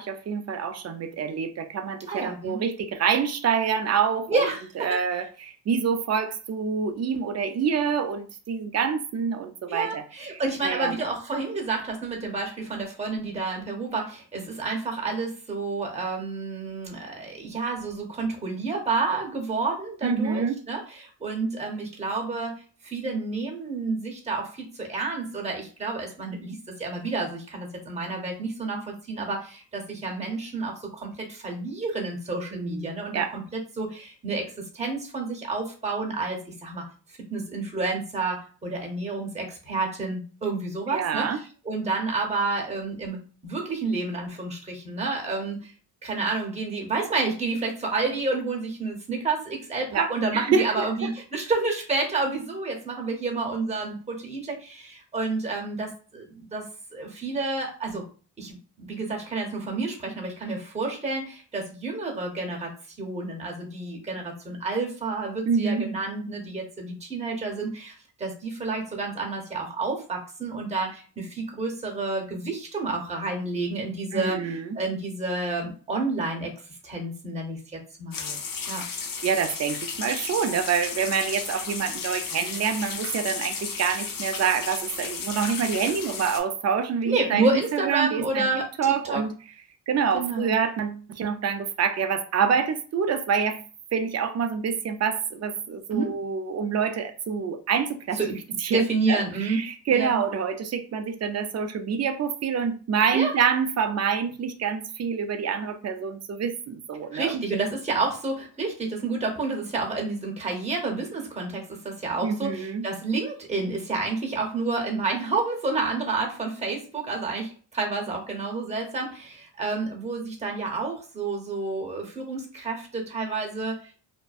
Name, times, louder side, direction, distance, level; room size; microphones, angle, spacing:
voice 1, 0.0-4.5 4.8-11.0 20.0-20.6 32.5-33.3 40.9-41.4 49.9-51.1 65.5-65.8 74.1-74.7 79.2-88.5 88.8-89.3 89.9-93.6 93.9-98.2 98.6-107.4 112.2-112.8, right 6 dB, 40° right, 0.4 m, -27 dB
voice 2, 2.1-2.6 4.3-5.1 9.7-36.8 37.3-43.2 43.4-45.7 46.0-58.0 58.4-76.5 76.8-78.4 78.7-78.9 87.0-88.7 89.1-89.3 90.1-90.5 95.9-96.1 98.1-98.4 98.7-99.6 99.9-100.2 103.1-103.3 107.1-123.9, right 3 dB, 15° right, 0.8 m, -30 dB
sound 1, 78.1-86.4, left 5 dB, 50° left, 0.6 m, -34 dB
2.5 x 2.1 x 2.3 m
cardioid pair, 75°, 43 cm